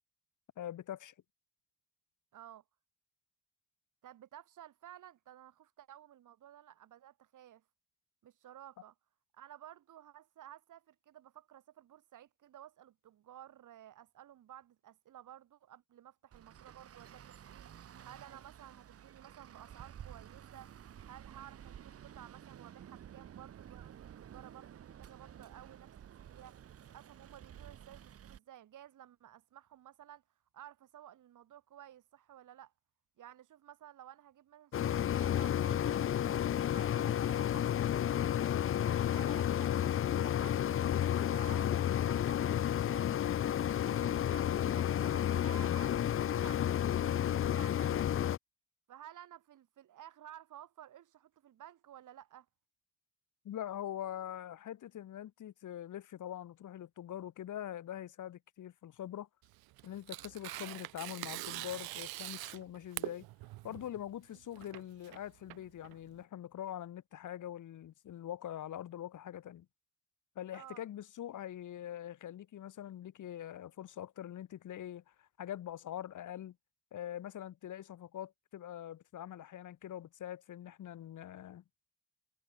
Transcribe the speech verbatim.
آآ بتفشل. اه. طب بتفشل فعلا؟ ده انا خفت قوي من الموضوع ده، لا بدأت اخاف من الشراكة. انا برضو هس... هسافر كده، بفكر اسافر بورسعيد كده واسأل التجار، آه، اسألهم بعض الاسئلة برضو قبل ما افتح المشروع برضو واسافر فيه. هل انا مثلا هتديني مثلا باسعار كويسة؟ هل هعرف اجيب القطع مثلا وابيعها بكام؟ برضو برضو التجارة برضو محتاجة برضو اقوي نفسي فيها، افهم هما بيبيعوا ازاي وبيشتروا ازاي، جايز لما اسمعهم مثلا اعرف اسوق للموضوع كويس، صح ولا لا؟ يعني شوف مثلا لو انا هجيب مثلا قطع مثلا بسعر معين، وانا مثلا عندي القطعة بسعر معين، والتجار عندهم مثلا قطع تانية، فهل انا في ال- في الاخر هعرف اوفر قرش احطه في البنك ولا لا؟ لأ، هو حتّة إن أنتِ تلفّي طبعًا وتروحي للتجار وكده، ده هيساعدِك كتير في الخبرة، إن أنتِ تكتسبي خبرة التعامل مع التجار، تفهمي السوق ماشي إزاي، برضه اللي موجود في السوق غير اللي قاعد في البيت، يعني اللي إحنا بنقرأه على النت حاجة وال الواقع على أرض الواقع حاجة تانية، فالاحتكاك اه. بالسوق هي هيخلّيكِ مثلًا ليكِ فرصة أكتر إن أنتِ تلاقي حاجات بأسعار أقل، آآ مثلًا تلاقي صفقات بتبقى بتتعمل أحيانًا كده وبتساعد في إن إحنا ن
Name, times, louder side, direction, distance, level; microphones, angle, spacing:
voice 1, 0.6-1.1 53.4-59.3 59.8-63.2 63.6-69.7 70.3-76.6 76.9-81.6, left 11 dB, 55° left, 1.4 m, -44 dB
voice 2, 2.3-2.6 4.0-7.6 8.2-8.9 9.3-17.6 18.0-20.7 21.0-25.9 26.3-26.6 26.9-30.2 30.5-32.7 33.2-37.8 39.1-40.6 41.0-43.6 43.8-48.0 48.9-52.5 60.2-60.4 70.5-70.8, right 11 dB, 55° right, 1.7 m, -54 dB
Traffic noise roadway noise, 16.3-28.4, right 9 dB, 40° right, 0.9 m, -53 dB
sound 1, 34.7-48.4, left 10 dB, 35° left, 0.5 m, -31 dB
Tearing, 59.4-66.2, right 19 dB, 85° right, 0.5 m, -44 dB
cardioid pair, 140°, 36 cm